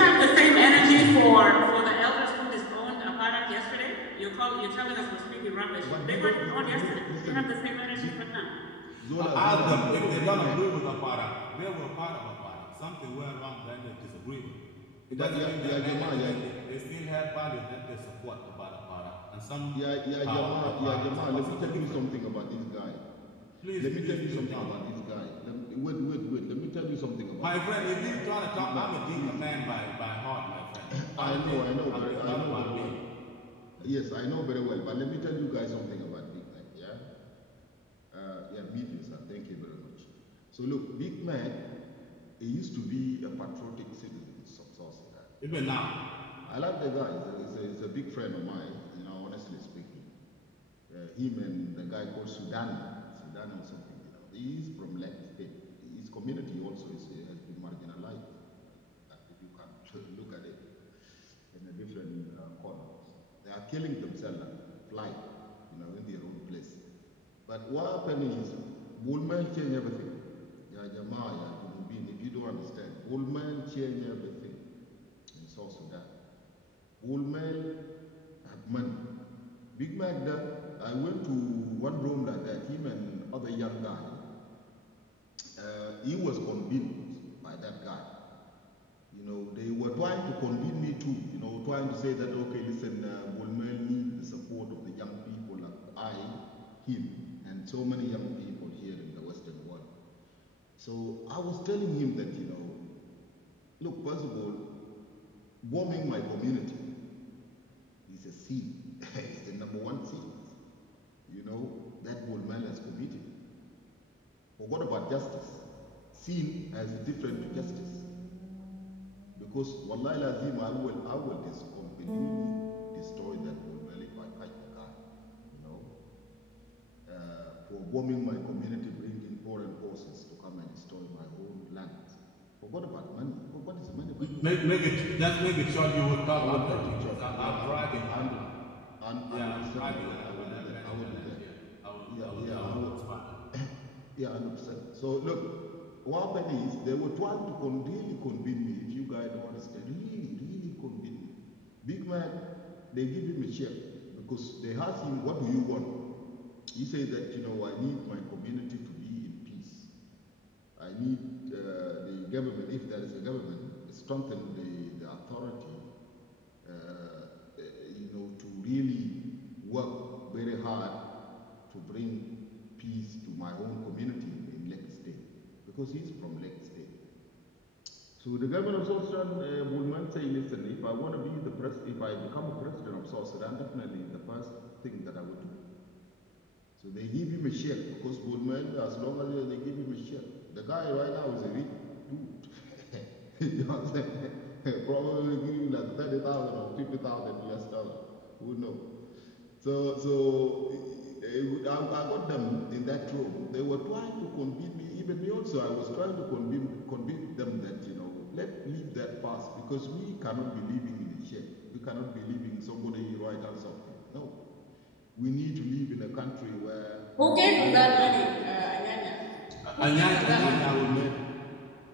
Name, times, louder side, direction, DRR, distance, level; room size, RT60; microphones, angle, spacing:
voice 1, 0.0-6.8 7.6-8.5 217.2-219.3 219.8-220.6, equal, 70° left, -2 dB, 2.3 m, -24 dB
voice 2, 0.7-1.1 8.9-14.5 15.1-16.3 16.7-19.7 20.2-21.1 21.3-22.0 23.6-24.7 27.4-31.6 31.9-32.9 33.8-33.9 45.4-46.0 134.4-138.4 139.3-141.5 141.8-143.2 219.6-221.1, equal, 25° left, -1 dB, 0.8 m, -32 dB
voice 3, 5.8-7.5 7.9-8.2 9.0-10.6 15.1-16.4 19.7-23.0 23.8-28.3 28.6-28.9 29.2-29.7 30.9-32.9 33.8-37.1 38.1-39.9 40.5-41.5 42.4-45.7 46.5-50.1 50.9-52.9 53.2-55.1 55.4-55.5 55.8-58.2 58.6-58.7 59.4-60.5 61.0-62.9 63.4-64.5 64.9-65.2 65.7-66.7 67.5-68.5 69.0-70.1 70.7-74.6 75.3-76.1 77.0-77.7 78.4-78.9 79.7-80.5 80.8-84.2 85.6-86.9 87.4-88.0 89.1-95.7 96.0-96.4 96.9-99.8 100.8-102.8 103.8-104.6 105.6-106.6 108.1-108.7 109.0-110.2 111.3-111.8 112.0-113.2 114.6-115.6 116.1-118.0 119.4-122.5 122.9-124.9 125.5-125.9 127.1-131.9 132.6-135.2 135.4-135.5 136.3-138.4 139.0-141.4 142.1-142.9 143.5-143.7 144.2-145.4 146.0-151.3 151.8-152.3 152.9-153.7 154.1-155.9 156.7-159.9 160.8-161.2 161.5-165.9 166.6-167.3 167.6-169.1 169.6-169.9 170.3-170.9 171.7-172.3 172.8-175.2 175.7-176.9 178.2-184.5 184.8-185.5 186.8-190.2 190.5-191.7 192.1-193.0 193.3-194.1 194.6-198.0 198.4-198.8 199.1-199.3 199.6-211.4 211.7-214.3 215.2-218.7 219.0-219.1 220.3-221.1, left 1 dB, 85° left, 4 dB, 0.8 m, -36 dB
sound 1, 115.2-127.7, left 1 dB, ahead, 1.8 m, -44 dB
11.5 x 9.5 x 6.3 m, 2.8 s
head